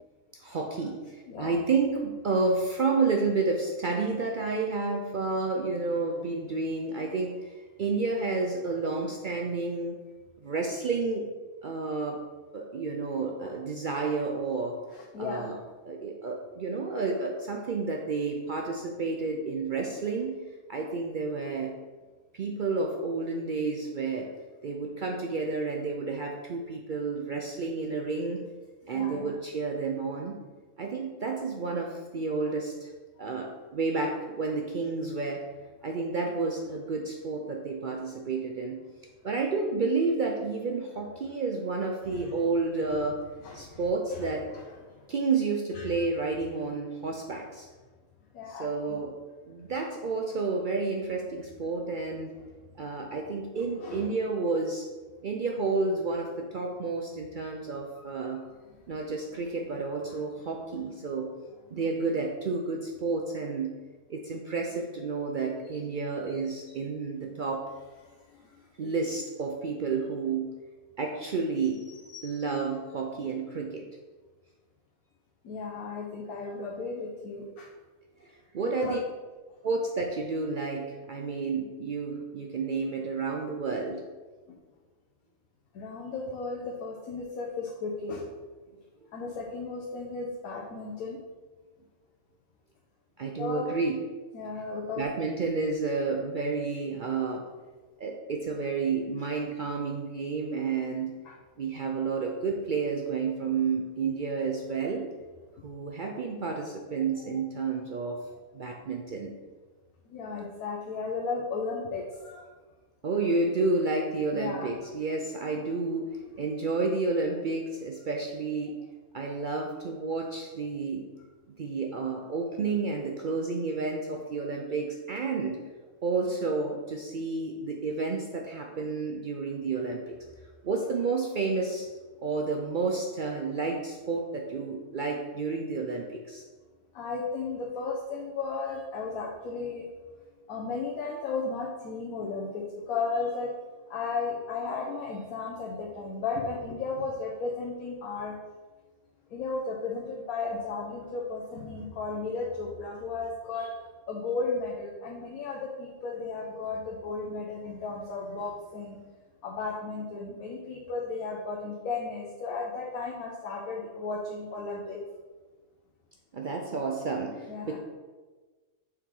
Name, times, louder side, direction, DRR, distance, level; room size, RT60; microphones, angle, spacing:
voice 1, 0.4-7.5 7.8-9.9 10.4-11.3 11.6-12.2 12.5-14.8 15.2-15.6 15.8-20.3 20.7-21.7 22.3-24.3 24.6-28.4 28.9-30.4 30.8-32.9 33.2-35.4 35.8-38.8 39.2-43.2 43.5-44.5 45.1-47.7 48.5-49.1 49.5-52.3 52.8-54.9 55.2-58.4 58.9-61.3 61.7-63.7 64.1-67.6 68.8-70.5 71.0-71.8 72.2-73.9 78.2-79.0 79.6-84.0 88.7-88.8 93.2-94.0 95.0-97.4 98.0-101.1 101.6-105.1 105.6-108.2 108.5-109.3 113.0-116.1 116.4-118.8 119.1-121.0 121.6-125.6 126.0-130.2 130.6-131.9 132.2-136.4 166.3-167.8, right 4 dB, 70° right, 1 dB, 0.4 m, -30 dB
voice 2, 1.3-1.6 14.9-15.5 28.9-29.3 42.0-42.3 43.4-43.8 44.1-45.1 45.7-45.8 48.3-49.0 53.5-54.1 57.9-58.1 58.8-58.9 60.1-60.2 61.7-61.8 68.0-68.5 71.8-72.3 75.4-77.7 78.6-79.0 84.5-84.6 85.7-88.3 89.1-91.2 93.4-93.8 94.3-95.1 101.3-101.4 110.1-112.5 114.3-114.7 136.9-139.9 140.5-143.5 143.9-148.4 149.3-153.7 154.1-159.0 159.4-165.0 167.5-167.8, left 4 dB, 80° left, -3 dB, 1.3 m, -35 dB
6.3 x 3.6 x 4.6 m, 1.3 s
omnidirectional pair, 1.5 m